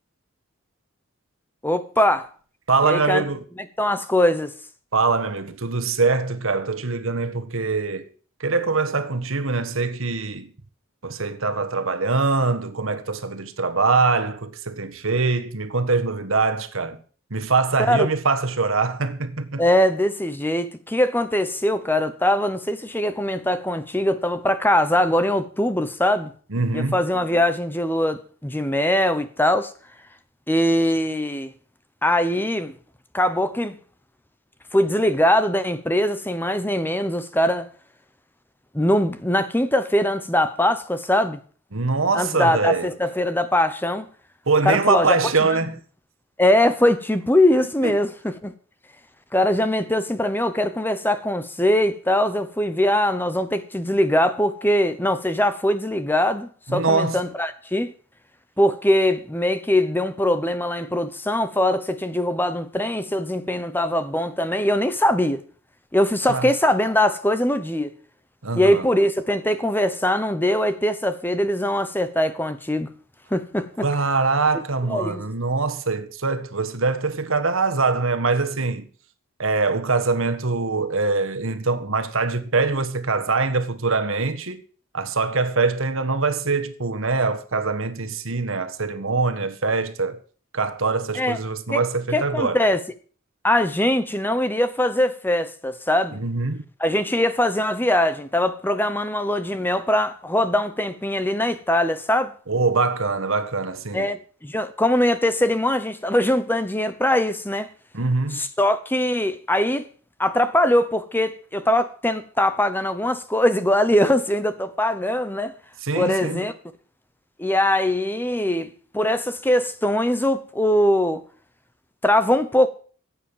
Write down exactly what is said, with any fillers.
Opa! E Fala, aí, meu cara, amigo. como é que estão as coisas? Fala, meu amigo. Tudo certo, cara? Tô te ligando aí porque queria conversar contigo, né? Sei que você estava trabalhando, como é que tá a sua vida de trabalho, o que você tem feito. Me conta as novidades, cara. Me faça rir ou me Cara, faça chorar. é desse jeito. O que que aconteceu, cara? Eu tava, não sei se eu cheguei a comentar contigo, eu tava pra casar agora em outubro, sabe? Ia Uhum. fazer uma viagem de lua de mel e tal. E aí acabou que fui desligado da empresa, sem mais nem menos. Os caras, na quinta-feira antes da Páscoa, sabe? Antes Nossa, da, da velho. sexta-feira da Paixão, Pô, o nem cara uma falou: "Ó, já vou paixão, né? É, foi tipo isso mesmo. O cara já meteu assim pra mim, "Ô, eu quero conversar com você e tal." Eu fui ver, ah, nós vamos ter que te desligar porque. Não, você já foi desligado, só Nossa. comentando pra ti, porque meio que deu um problema lá em produção, falaram que você tinha derrubado um trem, seu desempenho não tava bom também, e eu nem sabia. Eu fi- só fiquei Cara. sabendo das coisas no dia. E aí Aham. por isso, eu tentei conversar, não deu, aí terça-feira eles vão acertar aí contigo. Caraca, É mano. isso. Nossa, isso é- você deve ter ficado arrasado, né? Mas assim, é, o casamento, é, então, mais tarde pede você casar ainda futuramente, ah, só que a festa ainda não vai ser, tipo, né? O casamento em si, né? A cerimônia, a festa, cartório, essas É, o coisas, você não que, vai ser que feito agora. acontece? A gente não iria fazer festa, sabe? Uhum. A gente iria fazer uma viagem. Tava programando uma lua de mel para rodar um tempinho ali na Itália, sabe? Oh, bacana, bacana, sim. Ju- Como não ia ter cerimônia, a gente tava juntando dinheiro para isso, né? Uhum. Só que aí atrapalhou, porque eu tava tendo, tava pagando algumas coisas, igual a aliança, eu ainda tô pagando, né? Sim, Por sim. exemplo. E aí, por essas questões, o, o- travou um pouco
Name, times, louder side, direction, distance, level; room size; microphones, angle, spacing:
voice 1, 1.6-2.3 2.8-3.2 3.8-4.5 17.9-18.1 19.6-26.3 26.7-29.7 30.5-31.5 32.0-32.7 33.1-33.8 34.7-37.7 38.7-41.4 42.1-44.1 44.6-45.2 46.4-48.5 49.3-57.9 58.6-65.4 65.9-67.9 68.5-72.9 73.3-73.8 74.9-75.2 91.2-91.4 91.7-91.8 92.1-92.8 93.4-96.2 96.8-102.3 103.9-104.2 104.4-107.7 108.6-109.8 110.2-115.6 115.9-116.5 117.4-118.7 118.9-121.2 122.0-122.7, left 1 dB, 10° left, 0.9 m, -21 dB
voice 2, 2.7-3.4 4.9-8.1 8.4-10.5 11.0-17.0 17.3-19.6 26.5-27.0 41.7-42.9 44.5-45.8 47.5-48.0 56.7-57.2 66.3-66.5 68.4-68.9 73.8-78.9 79.4-84.6 84.9-90.2 90.5-92.6 96.1-96.6 102.5-104.1 107.9-108.4 115.8-116.4, right 4 dB, 65° right, 1.5 m, -23 dB
15.0 x 8.7 x 7.3 m
head